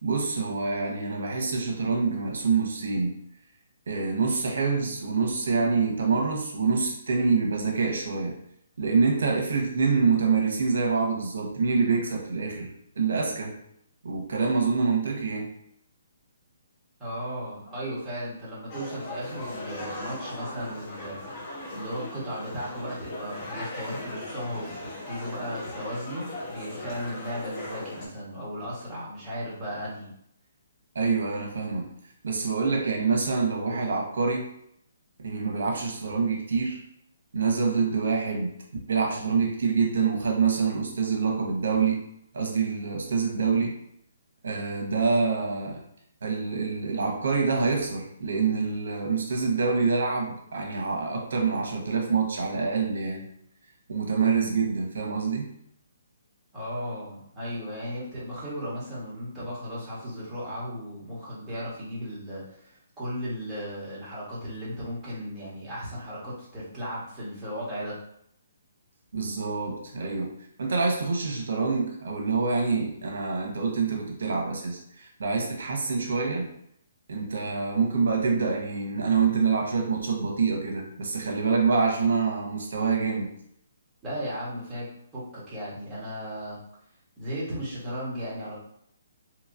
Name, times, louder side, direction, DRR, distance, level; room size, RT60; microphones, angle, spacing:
voice 1, 0.0-3.1 3.9-8.3 8.8-12.7 13.0-13.5 14.0-15.5 30.9-31.9 32.2-34.4 35.2-36.8 37.3-38.5 38.9-42.0 42.3-43.7 44.4-45.8 46.2-53.2 53.9-55.5 69.1-70.3 70.6-76.5 77.1-83.3, right 4 dB, 70° right, 1 dB, 1.0 m, -26 dB
voice 2, 17.0-30.1 56.5-68.0 84.0-84.9 85.1-86.6 87.2-88.6, equal, 15° right, -9 dB, 1.4 m, -36 dB
sound 1, 18.7-28.1, left 1 dB, 30° left, 1.1 m, -38 dB
3.0 x 2.9 x 2.6 m, 0.72 s
hypercardioid pair, 150°, 0 cm